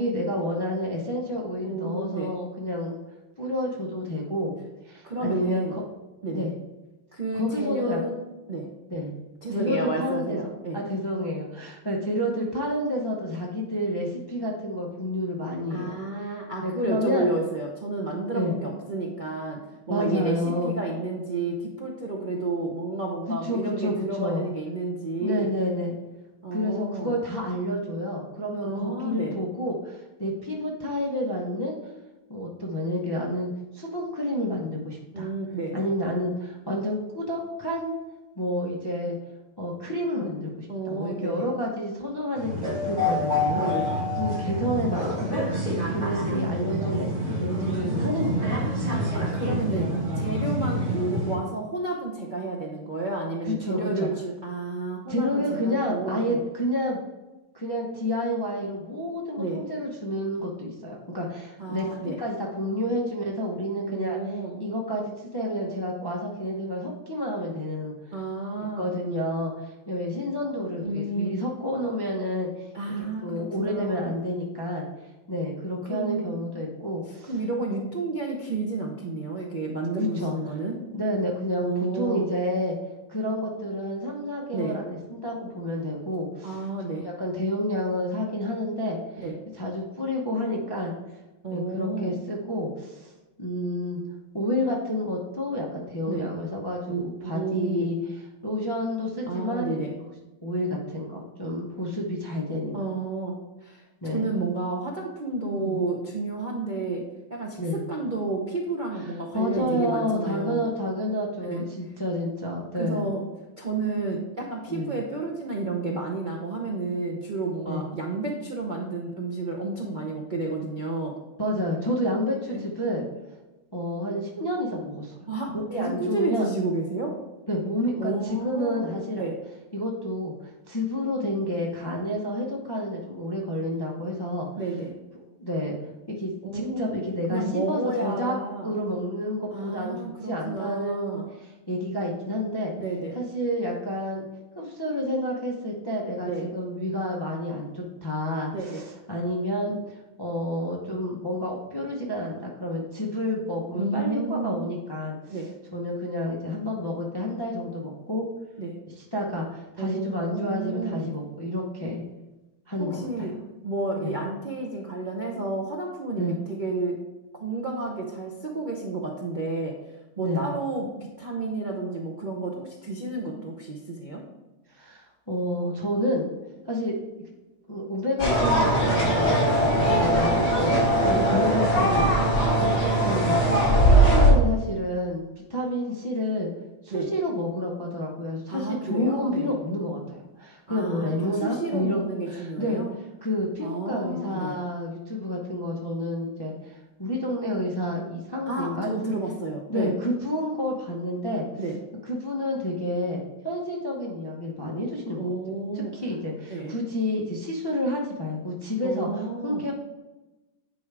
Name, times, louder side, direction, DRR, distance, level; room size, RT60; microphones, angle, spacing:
voice 1, 0.0-2.9 3.4-4.5 4.8-5.8 6.3-6.5 7.4-8.0 8.9-9.1 9.5-10.4 10.7-16.3 16.6-17.3 18.3-18.6 19.9-20.7 23.3-24.5 25.2-25.9 26.5-31.8 32.3-35.3 35.7-37.9 38.4-39.2 39.6-43.7 44.2-48.5 49.7-49.9 53.4-54.1 55.1-57.0 57.5-61.9 62.2-64.2 64.6-67.9 68.8-72.5 73.0-74.8 75.3-77.3 80.0-80.4 80.9-82.8 83.1-86.6 86.9-89.2 89.6-90.9 91.5-93.1 93.4-94.0 94.3-98.0 98.4-99.8 100.4-102.8 104.0-104.3 105.5-105.8 107.6-107.8 109.3-113.1 114.7-114.9 117.7-117.8 121.4-123.0 123.7-125.3 125.7-126.5 127.5-129.2 129.7-134.5 135.4-135.8 136.1-138.4 138.6-141.2 141.7-142.7 143.1-144.3 144.6-155.2 155.7-158.3 159.0-162.0 162.7-163.3 164.0-164.1 166.2-166.4 170.2-170.4 174.7-176.3 176.7-177.0 177.7-180.3 180.6-182.1 182.6-182.7 183.0-183.4 183.8-186.5 186.8-192.8 193.2-199.1 199.7-201.5 202.1-205.2 206.0-209.7, left 1 dB, 35° left, -2 dB, 0.4 m, -29 dB
voice 2, 1.6-2.3 5.0-5.8 6.2-6.5 7.1-8.2 8.5-8.7 9.4-10.8 15.7-25.5 26.4-27.1 28.6-29.4 35.1-35.7 40.7-41.5 43.5-43.9 47.5-48.2 49.1-49.9 50.2-56.4 59.4-59.6 61.6-62.2 63.9-64.6 68.1-68.9 70.8-71.3 72.7-74.2 75.9-76.3 77.2-80.8 81.6-82.3 84.5-84.8 86.4-87.1 89.2-89.4 91.4-92.1 96.1-96.3 96.9-97.9 99.3-99.9 102.7-107.0 107.3-110.7 111.4-111.7 112.7-113.2 113.6-121.2 122.5-122.7 125.3-127.1 128.0-129.4 134.6-134.9 136.4-136.9 137.3-138.8 139.5-141.3 142.8-143.2 146.2-146.5 148.5-148.8 153.7-154.6 155.3-155.5 158.6-158.7 159.8-161.1 162.8-163.4 163.6-167.0 167.4-169.8 170.2-174.2 180.0-180.2 181.0-181.6 186.9-187.1 188.5-189.5 190.7-192.9 193.6-194.6 198.5-199.9 201.6-201.8 205.2-205.9 206.5-206.8 208.8-209.7, right 3 dB, 75° right, -2 dB, 0.4 m, -31 dB
sound 1, 42.4-51.3, equal, 25° right, 1.7 m, -27 dB
sound 2, 178.2-184.3, right 1 dB, 55° left, 3.4 m, -20 dB
9.4 x 4.7 x 3.4 m, 1.1 s
omnidirectional pair, 2.3 m